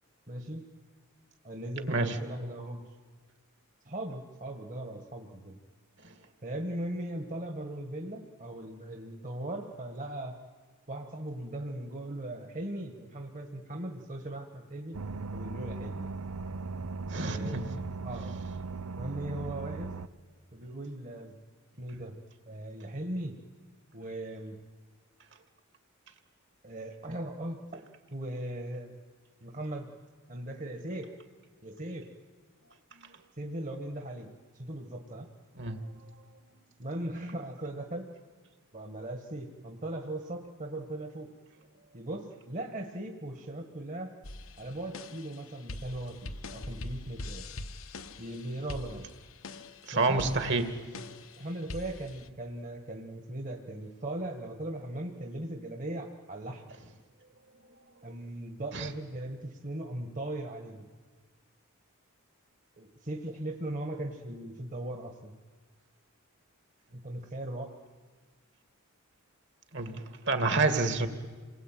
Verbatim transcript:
ماشي. نزل من على ماشي. السلاح لقاهم صحابه صحابه دور على اصحابه في الفيلا. فيا ابني المهم ايه، طالع بره الفيلا او ال- الدوار، فلقى واحد صاحبه بيندهله من جوه يقول له يا حلمي. محمد كويس اسمه محمد بس هو شبه احمد حلمي وبيقول له يا حلمي. اه آه. المهم ايه، هو واقف وبيقول آه، اسمه ايه ده، آه، يا حلمي و آه، انا قلت ومحمد قام داخل يا سيف يا سيف. سيف ده اللي هو بينده عليه صوته بالظبط ها. مم. المهم اخويا دخل ما لقاش سيف، قام طالع فوق السطح، فاكر طلع فوق يبص لقى سيف والشباب كلها على بعد كيلو مثلا من مكان هو فيه او خمسمية متر بي- بيراقبوا يعني. فهو ماشي. مستحيل. محمد اخويا كان كان كان اسمه ايه ده، كان طالع لما طلع من الحمام كان لابس الجلابيه على اللحم، قام ضرب جلابيته في سنينه، قام طاير عليه. سيف يحلف له ان هو ما كانش في في الدوار اصلا. انت متخيل الرعب؟ انا حاسس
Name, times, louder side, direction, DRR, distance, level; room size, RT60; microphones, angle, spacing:
voice 1, 0.3-0.6 1.4-2.8 3.8-5.6 6.4-10.4 10.9-15.0 15.3-16.1 17.2-17.6 18.0-18.3 19.0-19.9 20.5-21.3 21.8-22.2 22.5-23.4 23.9-24.6 26.6-27.8 28.1-28.9 29.4-29.9 30.3-31.1 31.6-32.1 33.4-34.3 34.5-35.3 36.8-38.1 38.7-41.3 41.9-44.1 44.6-47.5 48.2-49.1 49.9-50.2 51.3-56.7 58.0-60.9 62.8-65.3 66.9-67.7, right 1 dB, 35° right, 3 dB, 1.6 m, -38 dB
sound 1, 14.9-20.1, right 3 dB, 85° right, 0.7 m, -38 dB
voice 2, 17.1-17.6 35.6-35.8 49.9-50.7 58.7-58.9 69.7-71.1, right 3 dB, 55° right, 7 dB, 2.3 m, -28 dB
sound 2, 44.2-52.3, left 2 dB, 65° left, 1.1 m, -43 dB
28.5 x 21.0 x 9.2 m, 1.5 s
head